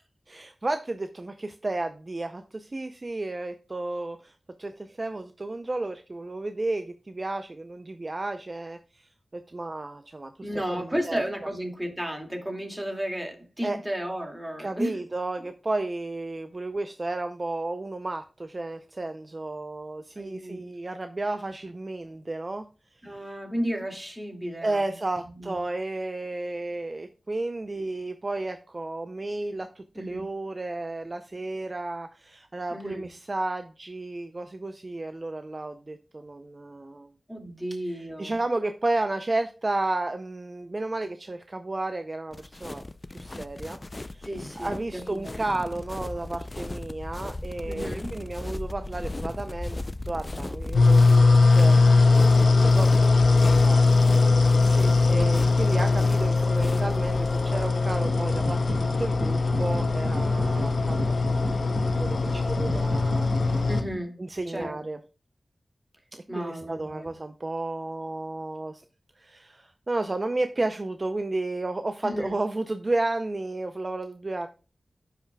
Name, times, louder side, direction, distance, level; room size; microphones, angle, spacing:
voice 1, 0.3-4.3 4.6-11.2 13.6-13.8 14.6-22.7 23.0-23.3 24.6-37.1 37.8-42.8 43.1-43.8 44.1-44.3 44.6-54.0 55.1-61.0 61.3-63.3 64.2-65.0 66.1-68.8 69.2-74.5, right 2 dB, 40° right, 0.5 m, -32 dB
voice 2, 10.4-15.0 20.2-20.7 23.0-24.9 25.2-25.6 30.0-30.3 32.7-33.1 37.3-38.4 44.2-45.6 47.6-48.2 54.7-55.4 63.7-64.2 64.5-64.8 66.3-67.2 72.0-72.3, equal, 10° right, 2.1 m, -33 dB
sound 1, 42.3-57.7, left 2 dB, 35° left, 0.4 m, -37 dB
sound 2, 50.7-63.8, left 3 dB, 90° left, 0.6 m, -20 dB
sound 3, 58.0-64.0, right 1 dB, 80° right, 2.1 m, -35 dB
13.5 x 5.7 x 2.2 m
wide cardioid pair, 65°, 0 cm